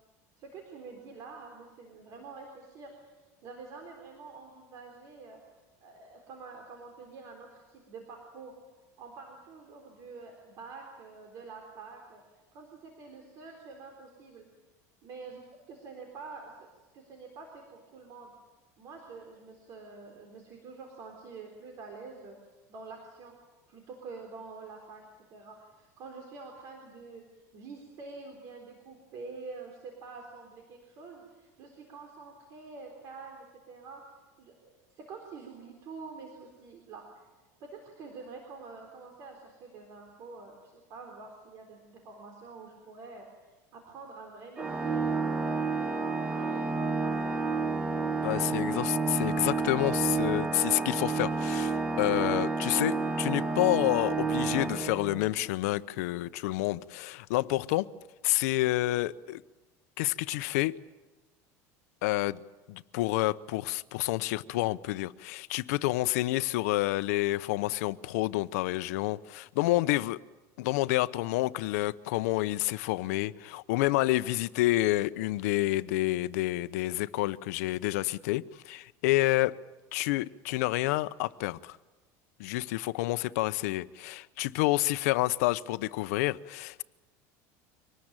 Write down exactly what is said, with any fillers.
Ce que tu me dis là me fait vraiment réfléchir. J'avais jamais vraiment envisagé, euh, euh, comment, comment te dire, un autre type de parcours. On parle toujours du bac, euh, de la fac, comme si c'était le seul chemin possible. Mais je trouve que ce n'est pas, que ce n'est pas fait pour tout le monde. Moi, je, je, me, suis, je me suis toujours sentie plus à l'aise dans l'action plutôt que dans la fac, et cetera. Quand je suis en train de visser ou bien de couper, je ne sais pas, assembler quelque chose, je suis concentrée, calme, et cetera. C'est comme si j'oublie tous mes soucis là. Peut-être que je devrais com commencer à chercher des infos, euh, je ne sais pas, voir s'il y a des, des formations où je pourrais apprendre un vrai métier. Ouais, c'est exa exactement ce, ce qu'il faut faire. Euh, tu sais, tu n'es pas obligé de faire le même chemin que tout le monde. L'important, c'est euh, qu'est-ce que tu fais euh, pour, euh, pour, pour sentir toi, on peut dire. Tu peux te renseigner sur euh, les formations pro dans ta région, demander, demander à ton oncle euh, comment il s'est formé, ou même aller visiter une des, des, des, des écoles que j'ai déjà citées. Et euh, tu, tu n'as rien à perdre. Juste, il faut commencer par essayer. Tu peux aussi faire un stage pour découvrir.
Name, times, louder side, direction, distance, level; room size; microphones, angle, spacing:
voice 1, 0.4-3.2 3.4-5.4 5.8-8.6 9.0-12.2 12.5-14.5 15.0-16.7 16.9-18.3 18.8-22.4 22.7-23.4 23.7-25.0 25.3-27.2 27.5-34.0 34.4-37.2 37.6-47.5, right 4 dB, 45° right, 3.9 m, -47 dB
Organ, 44.6-55.4, right 4 dB, 15° right, 0.9 m, -30 dB
voice 2, 48.2-57.9 58.2-59.4 60.0-60.7 62.0-62.4 62.7-70.2 70.6-79.6 79.9-81.8 82.4-86.8, left 18 dB, 85° left, 0.8 m, -29 dB
24.5 x 19.5 x 9.0 m
cardioid pair, 165°, 8 cm